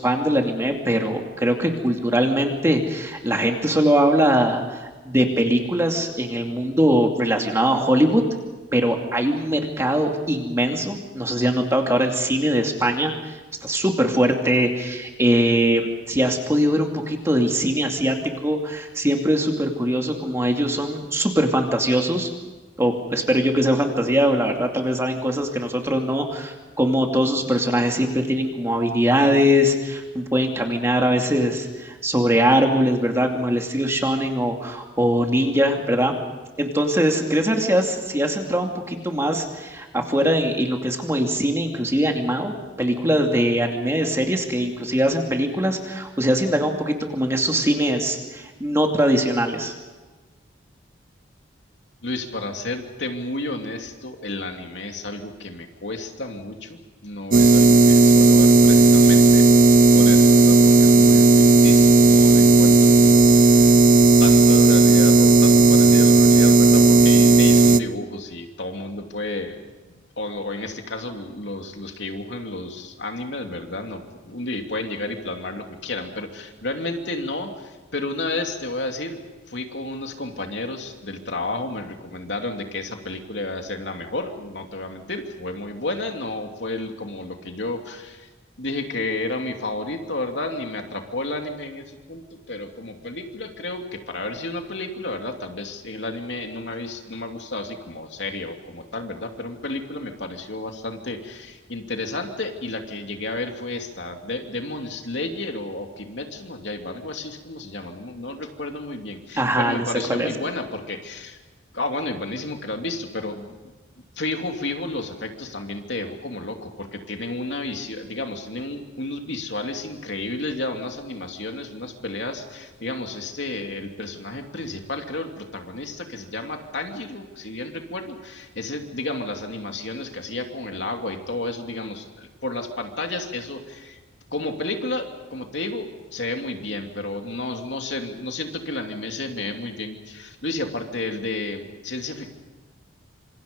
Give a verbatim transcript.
fan del anime, pero creo que culturalmente la gente solo habla de películas en el mundo relacionado a Hollywood, pero hay un mercado inmenso. No sé si han notado que ahora el cine de España está súper fuerte. Eh, si has podido ver un poquito del cine asiático, siempre es súper curioso como ellos son súper fantasiosos, o espero yo que sea fantasía, o la verdad tal vez saben cosas que nosotros no, como todos sus personajes siempre tienen como habilidades, pueden caminar a veces sobre árboles, ¿verdad? Como el estilo shonen o, o ninja, ¿verdad? Entonces, quería saber si has, si has entrado un poquito más afuera en, en lo que es como el cine, inclusive animado, películas de anime, de series que inclusive hacen películas, o si has indagado un poquito como en esos cines no tradicionales. Luis, para serte muy honesto, el anime es algo que me cuesta mucho, no es algo que suelo ver precisamente por eso, ¿verdad? Porque es muy difícil como de encuentro tanta realidad o tanto parecida a la realidad, ¿verdad? Porque hey, son dibujos y todo el mundo puede, o, o en este caso los, los que dibujan los animes, ¿verdad? No, un día pueden llegar y plasmar lo que quieran, pero realmente no. Pero una vez te voy a decir, fui con unos compañeros del trabajo, me recomendaron de que esa película iba a ser la mejor, no te voy a mentir, fue muy buena, no fue el, como lo que yo dije que era mi favorito, ¿verdad? Ni me atrapó el anime en ese punto, pero como película creo que para haber sido una película, ¿verdad? Tal vez el anime no me ha, visto, no me ha gustado así como serie o como tal, ¿verdad? Pero en película me pareció bastante interesante y la que llegué a ver fue esta, de Demon Slayer o, o Kimetsu no Yaiba, algo así es como se llama, no, no recuerdo muy bien. Ajá, pero me pareció muy buena porque, ah, bueno, y buenísimo que la has visto, pero fijo, fijo, los efectos también te dejó como loco, porque tienen una visión, digamos, tienen un, unos visuales increíbles ya, unas animaciones, unas peleas, digamos, este, el personaje principal, creo, el protagonista, que se llama Tanjiro, si bien recuerdo, ese, digamos, las animaciones que hacía con el agua y todo eso, digamos, por las pantallas, eso, como película, como te digo, se ve muy bien, pero no, no sé, no siento que el anime se me ve muy bien. Luis, y aparte el de ciencia ficción,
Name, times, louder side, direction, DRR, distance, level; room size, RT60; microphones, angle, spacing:
voice 1, 0.0-8.2 8.7-18.2 18.4-22.3 22.8-36.1 36.6-49.7 109.3-109.8 110.1-110.3, equal, 15° right, 2 dB, 2.6 m, -21 dB
voice 2, 52.0-59.4 59.9-63.8 64.2-69.6 69.8-79.2 79.5-88.3 88.6-111.4 111.7-113.4 114.2-134.0 134.3-142.3, left 2 dB, 75° left, 3 dB, 2.8 m, -31 dB
sound 1, 57.3-67.8, right 3 dB, 45° right, 0.7 m, -13 dB
26.5 x 26.5 x 5.3 m, 1.3 s
head